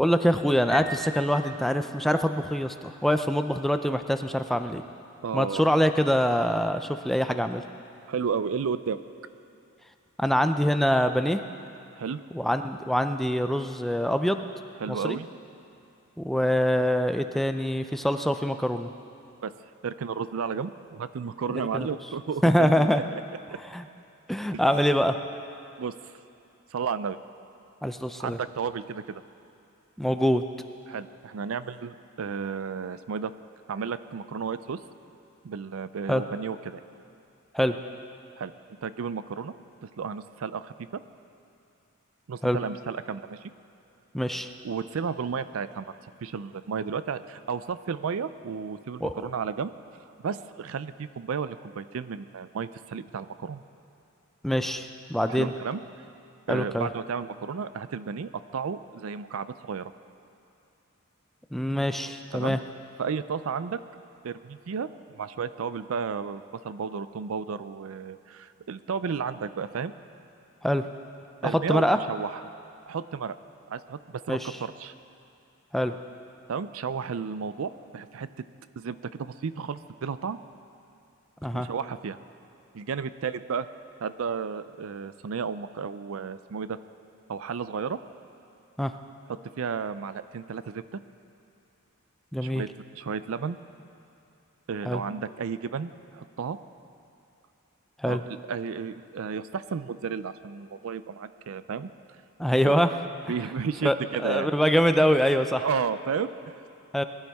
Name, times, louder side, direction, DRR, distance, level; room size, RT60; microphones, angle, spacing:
voice 1, 0.0-4.8 5.3-7.6 10.2-11.4 12.3-14.5 14.9-15.2 16.2-18.9 21.5-21.9 22.4-23.0 23.7-23.8 24.3-25.2 27.8-28.4 30.0-30.4 36.1-36.2 37.5-37.7 42.4-42.6 44.1-44.5 49.0-49.1 54.4-55.5 56.5-56.9 61.5-62.6 70.6-70.8 71.4-72.0 74.3-74.5 75.7-75.9 81.4-81.7 88.8-88.9 92.3-92.6 94.9-95.0 98.0-98.2 102.4-103.0 103.2-103.3 103.8-105.6 106.9-107.0, equal, ahead, 7 dB, 0.4 m, -24 dB
Piano, 0.7-2.5, equal, 45° left, 1.7 m, -38 dB
voice 2, 5.2-5.6 8.1-9.0 12.0-12.2 14.8-15.3 19.4-19.5 19.8-23.2 23.5-23.6 25.8-25.9 26.7-27.2 28.2-29.2 30.9-33.3 33.7-34.8 35.4-36.8 38.4-38.5 38.8-39.5 40.0-41.0 42.3-43.5 44.6-45.9 46.2-49.7 50.2-53.6 55.3-55.8 56.5-59.9 62.3-62.6 63.0-63.8 64.2-69.9 71.4-72.4 72.9-73.4 73.7-74.0 74.3-74.9 76.5-78.3 78.8-80.4 81.5-82.2 82.7-83.7 84.0-86.8 87.3-88.0 89.3-91.0 92.4-93.6 94.7-96.6 98.1-101.9 102.6-102.7 103.3-104.5 105.6-106.3, right 6 dB, 70° right, 13 dB, 0.4 m, -33 dB
21.0 x 12.0 x 3.5 m, 2.6 s
head